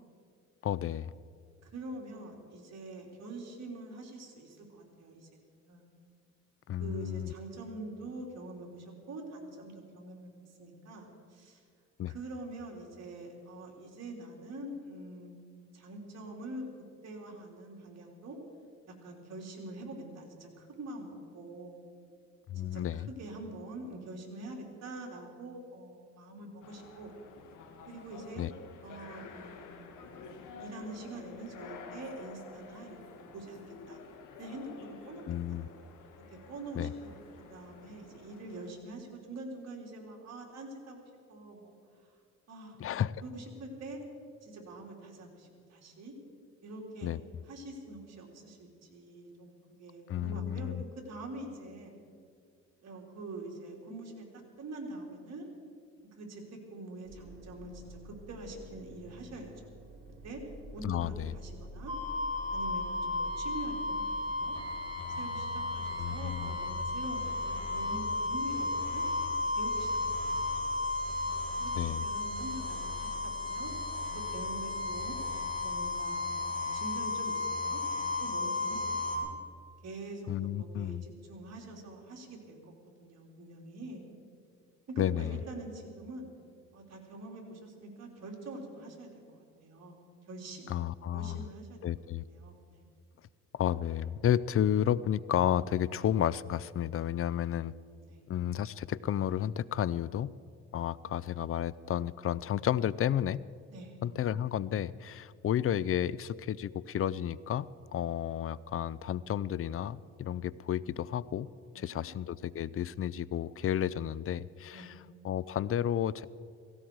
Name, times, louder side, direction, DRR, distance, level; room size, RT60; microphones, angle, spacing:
voice 1, 0.6-1.1 6.7-7.3 12.0-12.1 22.5-23.1 28.4-28.5 35.3-35.7 36.8-36.9 42.8-43.2 47.0-47.2 50.1-50.8 60.8-61.4 63.2-63.3 66.0-66.5 71.7-72.0 80.3-81.1 85.0-85.4 90.7-91.5 91.8-92.2 93.5-97.7 98.3-100.3 100.7-103.4 104.0-111.5 111.7-115.0 115.2-116.3, left 10 dB, 50° left, 19 dB, 0.5 m, -32 dB
voice 2, 1.6-5.3 5.6-5.8 6.8-10.3 10.6-11.6 12.1-16.6 17.0-18.4 18.9-21.8 22.5-22.8 23.2-27.1 27.9-28.4 28.8-34.0 34.4-35.2 35.5-35.6 36.3-37.2 37.5-41.0 41.3-41.7 42.5-44.0 44.4-46.1 46.6-47.1 47.5-52.0 52.8-55.5 56.2-59.5 60.2-60.4 60.7-61.9 62.5-64.6 65.2-69.0 69.5-70.4 71.6-73.7 74.1-75.2 75.6-77.8 78.2-79.3 79.8-80.3 80.6-82.6 83.0-84.0 84.9-86.3 86.7-90.7 91.1-91.8 92.3-92.8 98.0-98.2 103.7-104.0 111.7-112.1 114.7-115.0, right 2 dB, 60° right, -1 dB, 3.6 m, -45 dB
sound 1, 26.6-38.8, left 5 dB, 85° left, 1.8 m, -50 dB
sound 2, 57.0-76.0, equal, 45° right, 3.1 m, -49 dB
sound 3, 61.9-79.2, left 3 dB, 15° right, 3.7 m, -34 dB
17.0 x 17.0 x 4.7 m, 2.2 s
cardioid pair, 90°, 30 cm